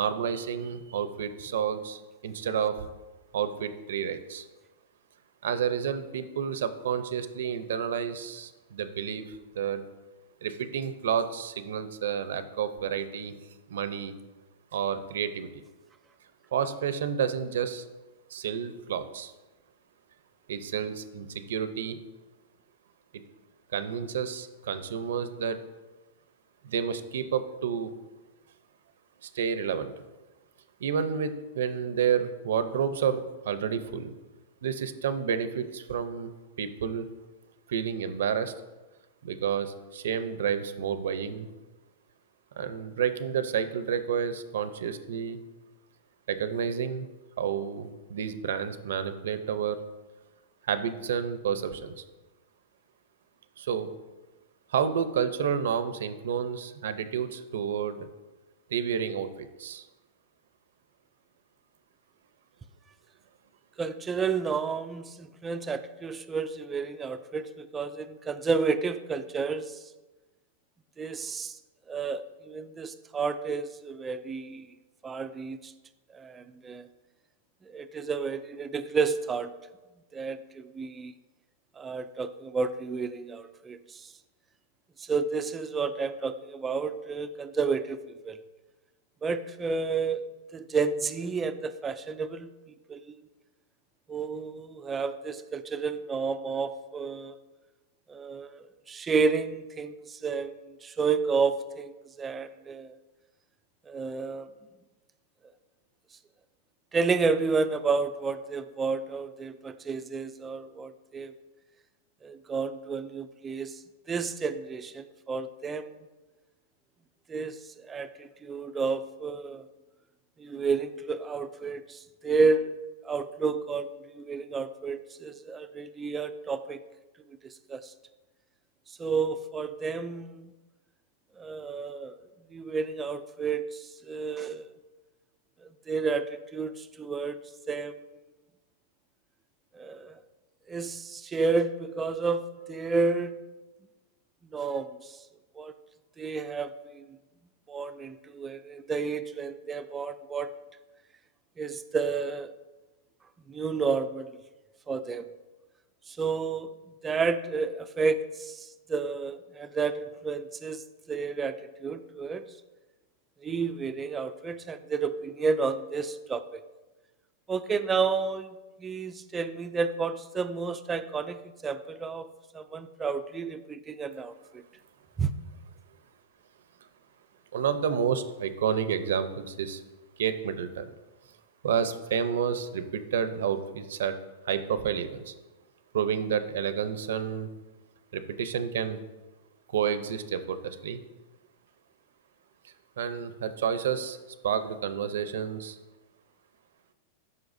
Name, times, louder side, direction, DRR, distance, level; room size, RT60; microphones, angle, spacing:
voice 1, 0.0-2.9 3.3-4.5 5.4-9.8 10.4-13.3 13.7-14.2 14.7-15.6 16.5-17.8 18.3-19.3 20.5-22.0 23.1-23.2 23.7-25.6 26.6-27.9 29.2-29.9 30.8-34.1 34.6-37.1 37.7-38.5 39.2-41.5 42.6-45.4 46.3-47.1 47.4-49.8 50.6-52.0 53.6-53.9 54.7-58.1 58.7-59.8 177.5-179.8 180.2-180.9 181.6-184.2 184.4-185.3 185.9-187.5 188.1-189.0 189.7-191.0 192.6-194.2 194.4-195.8, right 8 dB, 80° right, 11 dB, 0.6 m, -30 dB
voice 2, 63.8-69.8 71.0-71.5 71.9-74.7 75.0-75.7 76.1-76.9 77.7-79.5 80.1-81.1 81.8-84.1 85.0-88.4 89.2-90.2 90.5-92.5 92.9-93.2 94.1-97.4 98.1-102.9 103.9-104.5 106.9-111.3 112.2-113.8 114.1-115.9 117.3-119.6 120.4-122.7 123.0-123.9 124.1-126.8 127.7-127.9 129.0-130.5 131.4-132.2 132.5-134.7 135.9-137.9 139.7-140.2 140.7-143.3 144.5-145.2 145.6-145.7 146.2-147.2 147.7-150.5 151.6-152.5 153.5-154.3 154.9-155.3 156.1-156.7 157.0-162.5 163.4-166.6 167.5-172.3 172.5-174.6 175.2-175.3, right 4 dB, 15° right, 11 dB, 0.3 m, -31 dB
13.0 x 5.5 x 2.7 m, 1.2 s
supercardioid pair, 160°, 0 cm